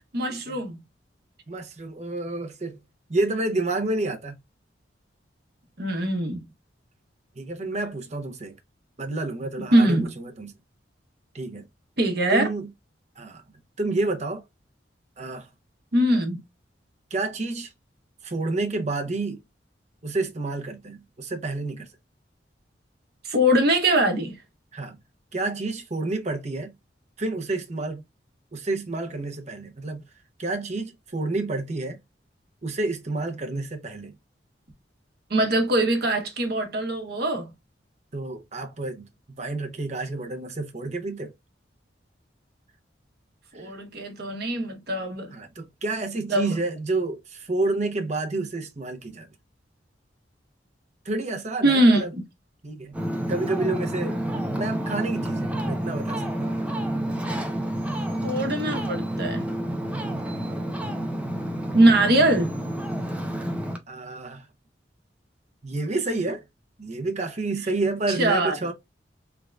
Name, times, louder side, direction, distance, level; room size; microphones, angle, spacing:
voice 1, 0.1-0.8 5.8-6.4 9.7-10.1 12.0-12.5 15.9-16.4 23.2-24.4 35.3-37.5 43.5-45.3 46.3-46.5 51.6-52.2 58.2-59.5 61.7-62.5 68.2-68.6, right 1 dB, 60° right, 1.1 m, -22 dB
voice 2, 1.5-2.8 3.1-4.4 7.4-8.6 9.0-10.5 11.3-11.6 12.3-12.7 13.2-13.4 13.8-14.4 15.2-15.5 17.1-17.7 18.2-19.4 20.0-21.9 24.7-25.0 25.3-26.7 27.2-28.1 28.5-30.1 30.4-32.0 32.6-34.1 38.1-39.1 39.4-41.3 43.5-43.8 45.3-49.3 51.0-52.1 52.6-52.9 53.3-54.2 54.6-56.3 60.0-60.3 63.9-64.5 65.6-66.4 66.8-68.7, right 2 dB, 40° right, 0.8 m, -29 dB
Ocean, 52.9-63.8, right 1 dB, 10° right, 0.6 m, -29 dB
3.7 x 3.4 x 2.3 m
head